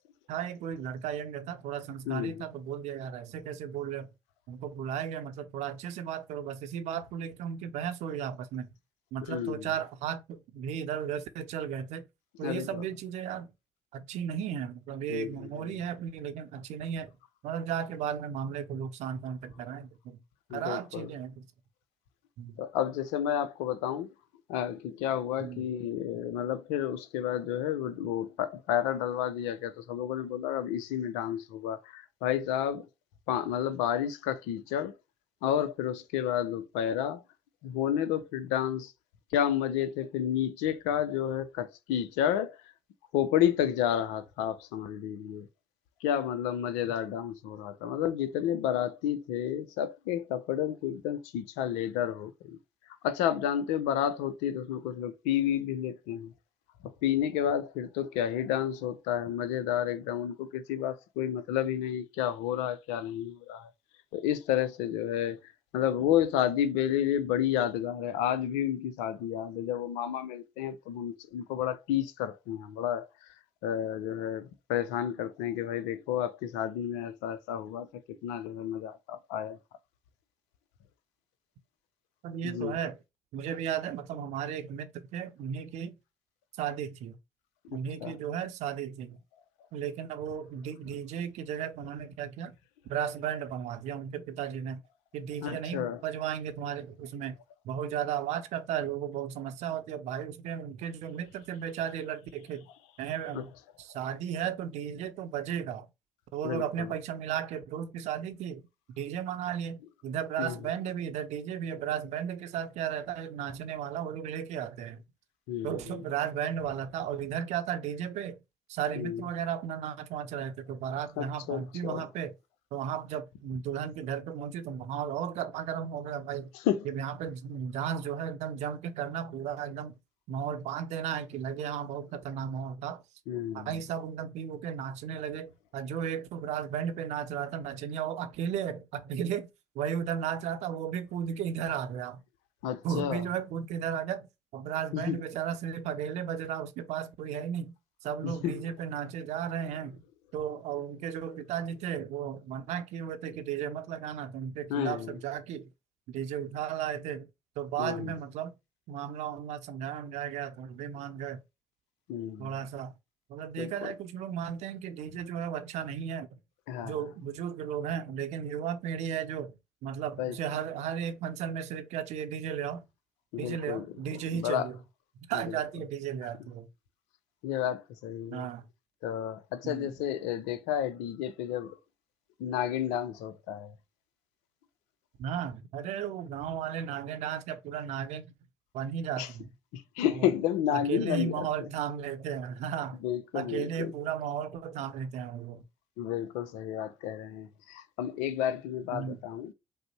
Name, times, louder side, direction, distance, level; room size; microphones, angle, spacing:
voice 1, 0.3-4.1 4.5-8.7 9.1-12.0 12.4-13.5 13.9-17.1 17.4-20.2 20.5-21.4 22.4-22.6 25.4-25.7 82.2-83.0 83.3-86.0 86.6-87.2 87.7-89.2 89.7-92.5 92.9-94.8 95.1-97.4 97.6-102.7 103.0-103.5 103.8-105.9 106.3-108.6 109.0-115.0 115.6-118.4 118.7-122.3 122.7-126.5 126.9-129.9 130.3-133.0 133.5-139.5 139.8-142.2 142.8-144.3 144.5-147.8 148.0-150.0 150.3-155.7 156.1-157.3 157.6-158.5 158.9-161.4 162.4-162.9 163.3-166.3 166.8-169.6 169.8-172.8 173.4-174.8 175.3-176.7 178.3-178.7 179.6-179.9 185.2-188.3 188.7-189.5 190.2-190.3 190.7-193.0 193.3-195.6 198.9-199.2, right 9 dB, 65° right, 0.6 m, -35 dB
voice 2, 2.1-2.4 9.2-9.7 12.4-12.9 15.1-15.8 20.5-21.1 22.6-24.1 24.5-32.9 33.3-34.9 35.4-37.2 37.6-38.9 39.3-42.6 43.1-45.5 46.0-52.6 53.0-56.3 56.8-63.7 64.1-65.4 65.7-73.3 73.6-79.6 82.4-82.8 87.7-88.2 95.4-96.0 103.3-103.4 106.4-106.9 110.4-110.7 115.5-116.0 119.0-119.3 121.2-122.1 126.5-126.9 133.3-133.8 142.6-143.2 144.9-145.2 148.2-148.6 154.7-155.2 157.8-158.1 162.1-162.5 163.6-163.9 166.7-167.0 170.2-170.4 173.3-174.7 175.3-175.6 177.4-178.5 179.0-181.8 182.4-183.7 189.2-189.3 189.7-191.5 193.0-193.9 196.0-199.5, left 10 dB, 70° left, 0.5 m, -31 dB
5.1 x 2.1 x 4.2 m
figure-of-eight pair, 40°, 12 cm